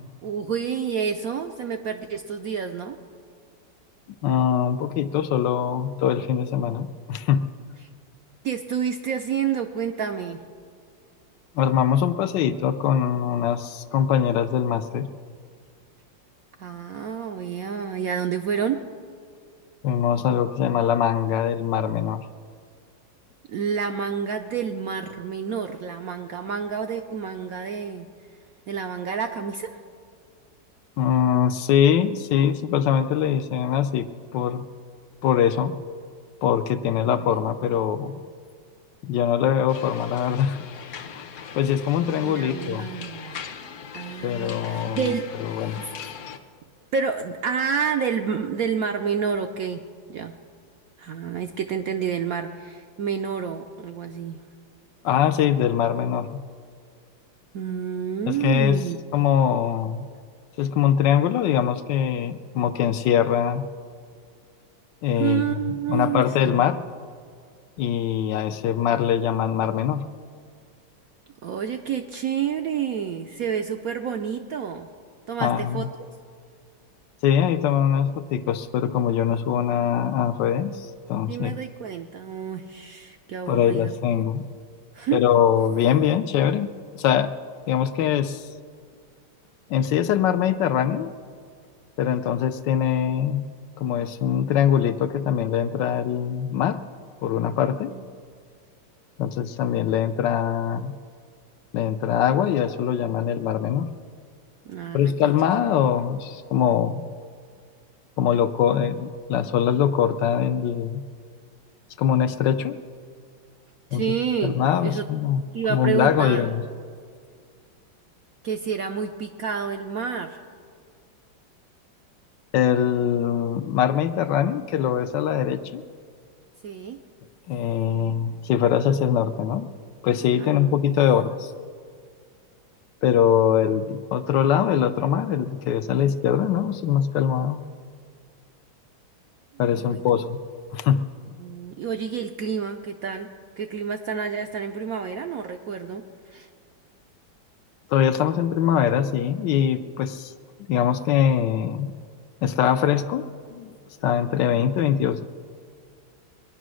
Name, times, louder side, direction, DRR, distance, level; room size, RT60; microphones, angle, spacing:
voice 1, 0.2-3.0 8.4-10.4 16.6-18.8 23.5-28.1 28.7-29.8 37.1-37.8 42.2-43.4 43.9-45.3 45.8-45.9 46.9-49.8 50.1-50.3 51.0-54.4 57.5-59.0 65.1-66.6 71.4-74.9 75.3-75.9 81.3-83.9 84.9-85.2 97.9-98.1 104.6-105.1 113.9-115.1 115.5-116.4 118.4-120.4 126.6-127.0 130.4-130.7 139.8-140.2 141.4-143.3 143.6-146.5, right 7 dB, 70° right, 5 dB, 0.9 m, -29 dB
voice 2, 4.2-7.4 11.5-15.1 19.8-22.2 31.0-34.7 35.2-35.7 36.4-38.2 39.0-40.6 41.1-41.3 41.5-42.9 44.2-45.0 45.4-45.8 55.0-56.3 58.3-58.8 59.1-60.1 60.6-63.6 65.0-65.4 65.9-66.8 67.8-70.0 75.4-75.9 77.2-81.6 83.5-84.4 85.1-87.3 87.7-88.5 89.7-91.1 92.0-93.4 93.8-96.8 97.2-97.9 99.2-100.9 101.7-103.9 104.9-107.1 108.2-111.0 112.0-112.8 113.9-114.0 114.4-115.4 115.7-116.6 122.5-125.8 127.5-129.7 130.0-131.5 133.0-137.6 139.6-140.4 140.7-141.0 147.9-150.3 150.7-151.9 152.4-153.7 154.0-155.2, left 9 dB, 75° left, 11 dB, 1.2 m, -22 dB
sound 1, 39.7-46.4, left 7 dB, 55° left, 0.9 m, -39 dB
21.5 x 10.5 x 6.2 m, 2.2 s
omnidirectional pair, 2.1 m